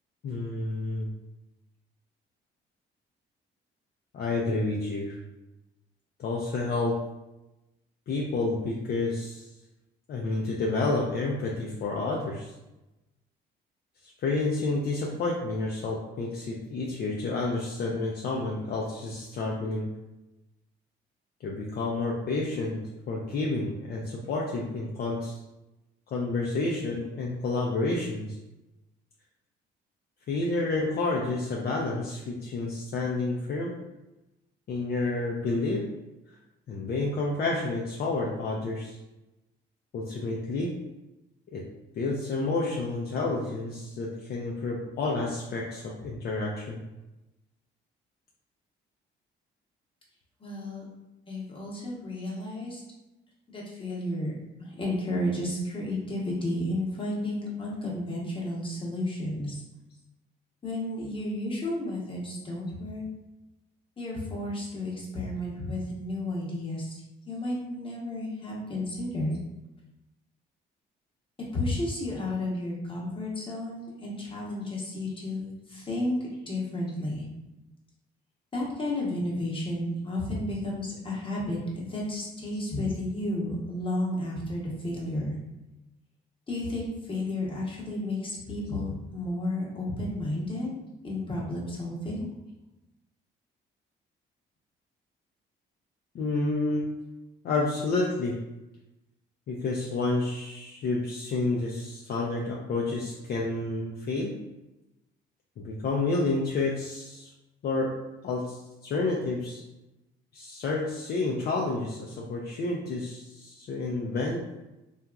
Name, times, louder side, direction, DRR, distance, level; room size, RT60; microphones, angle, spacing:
voice 1, 0.2-1.1 4.1-5.2 6.2-7.0 8.1-9.5 10.1-12.5 14.2-19.9 21.4-22.8 23.1-25.4 26.1-28.4 30.3-33.8 34.7-35.9 36.7-39.0 39.9-40.8 41.5-41.7 42.0-46.8 96.1-96.9 97.4-98.4 99.5-104.4 105.6-107.3 107.6-109.6 110.3-114.4, left 3 dB, 55° left, -2 dB, 0.4 m, -30 dB
voice 2, 50.4-50.8 51.3-52.8 53.5-54.3 54.6-59.5 60.6-63.1 64.0-69.4 71.5-76.2 76.5-77.3 78.5-85.4 86.5-90.7 91.0-92.3, left 1 dB, 25° left, -4 dB, 0.9 m, -32 dB
2.8 x 2.3 x 2.3 m, 0.99 s
cardioid pair, 90°, 20 cm